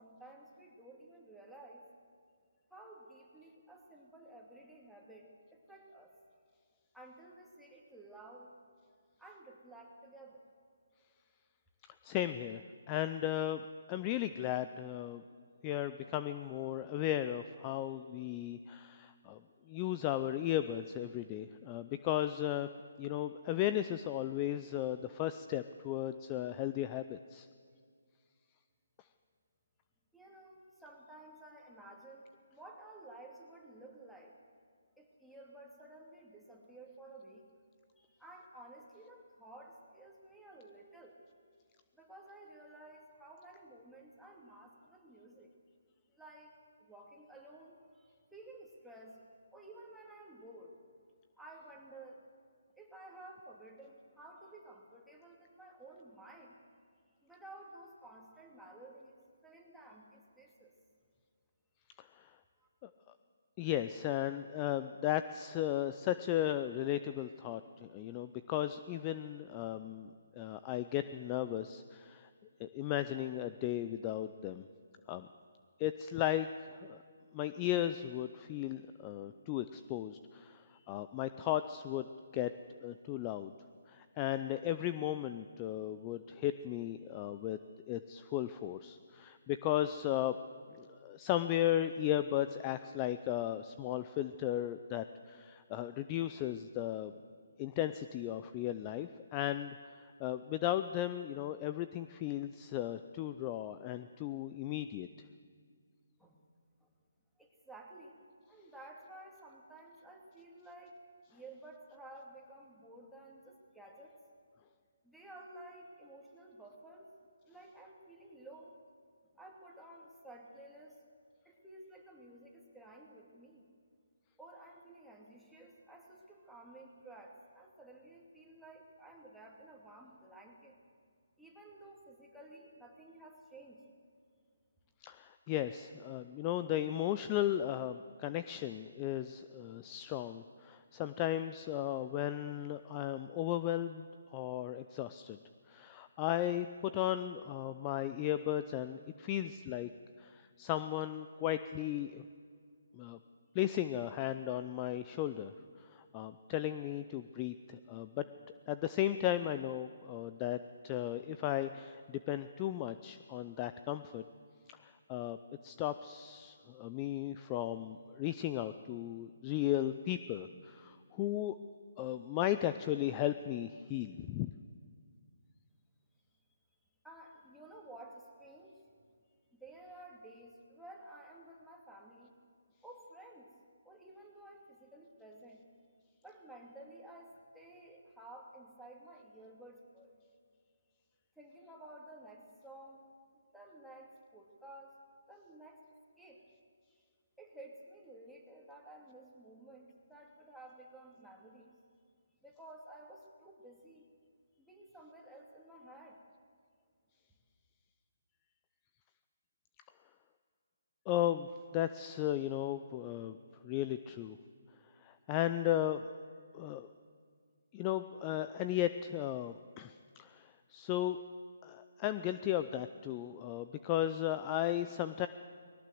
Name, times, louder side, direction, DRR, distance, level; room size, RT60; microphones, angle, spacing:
voice 1, 0.0-1.9 2.7-6.1 6.9-8.5 9.2-10.4 30.1-34.4 35.0-37.5 38.0-41.2 41.9-45.5 46.1-49.2 49.5-50.8 51.4-52.2 52.8-56.6 57.2-60.7 62.6-62.7 106.2-106.4 106.8-106.9 107.4-108.2 108.5-111.0 111.3-114.2 115.0-117.1 117.4-118.8 119.4-121.0 121.4-123.7 124.4-130.8 131.4-133.8 177.0-178.7 179.5-182.3 182.8-183.5 183.8-185.6 186.2-190.2 191.4-193.1 193.5-195.0 195.3-195.8 196.2-196.4 196.9-197.0 197.4-201.7 202.4-204.1 204.6-206.2, right 1 dB, ahead, -3 dB, 2.5 m, -54 dB
voice 2, 12.0-12.6 12.9-15.2 15.6-19.4 19.7-22.7 23.0-27.5 62.0-62.3 62.8-62.9 63.6-72.3 72.6-74.7 75.1-75.3 75.8-77.0 77.3-82.1 82.3-82.5 82.8-83.5 83.9-87.6 87.9-90.4 90.7-97.1 97.6-105.1 135.0-144.1 144.3-145.4 145.7-149.9 150.2-152.2 152.9-153.2 153.5-158.2 158.7-160.6 160.8-164.2 164.8-165.4 165.6-171.6 172.0-174.5 211.1-213.4 213.6-214.4 215.0-216.0 216.5-216.9 217.7-221.2 221.6-225.3, left 12 dB, 25° left, 11 dB, 0.5 m, -35 dB
20.0 x 18.0 x 7.8 m, 2.1 s
hypercardioid pair, 155°, 0 cm